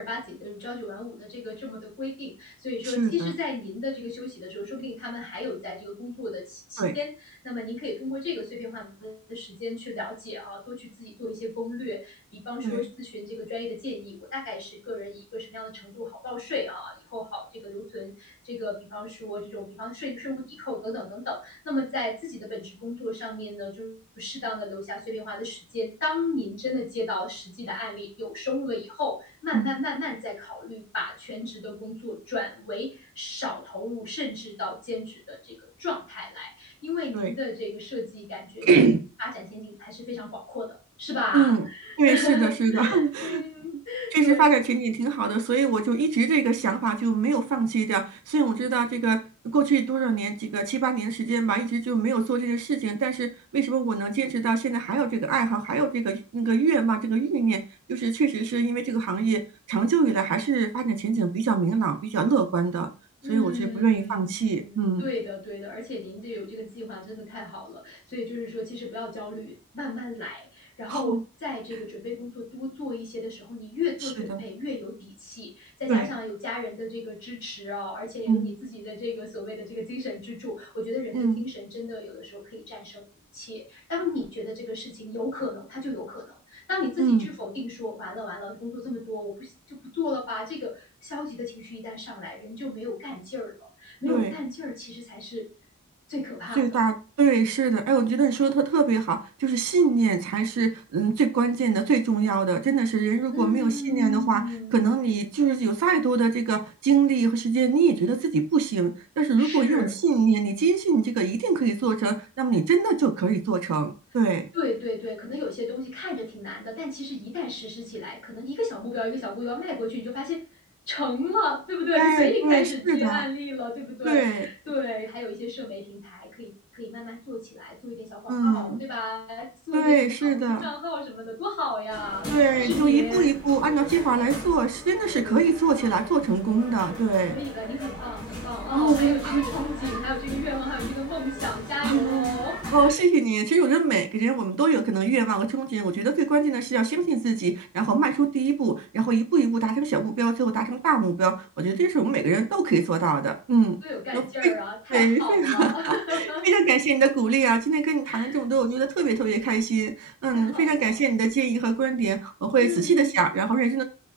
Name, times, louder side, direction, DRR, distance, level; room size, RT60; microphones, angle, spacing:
voice 1, 0.0-7.1 7.4-38.7 39.2-44.5 63.2-83.0 83.3-95.5 96.1-96.8 103.3-104.8 109.4-109.9 114.5-120.4 120.9-132.3 132.5-133.3 137.3-142.9 153.8-156.5 158.1-158.4 160.3-161.0 162.6-163.1, left 2 dB, 65° left, -4 dB, 1.5 m, -33 dB
voice 2, 3.0-3.3 6.8-7.0 12.6-12.8 29.5-29.7 37.1-37.3 38.6-39.0 41.3-41.7 42.0-43.4 44.1-57.6 57.9-59.4 59.7-62.9 63.3-65.1 70.9-71.2 74.3-74.4 75.9-76.1 78.3-78.5 81.1-81.4 87.0-87.3 94.1-94.3 96.6-104.4 104.7-114.5 122.0-123.2 124.0-124.5 128.3-128.8 129.7-130.7 132.3-137.4 138.7-139.4 141.8-142.4 142.7-153.8 154.1-154.5 154.9-163.8, right 5 dB, 85° right, 7 dB, 0.3 m, -23 dB
sound 1, 131.9-142.9, left 1 dB, 20° left, 0.4 m, -37 dB
3.0 x 2.0 x 2.2 m, 0.34 s
head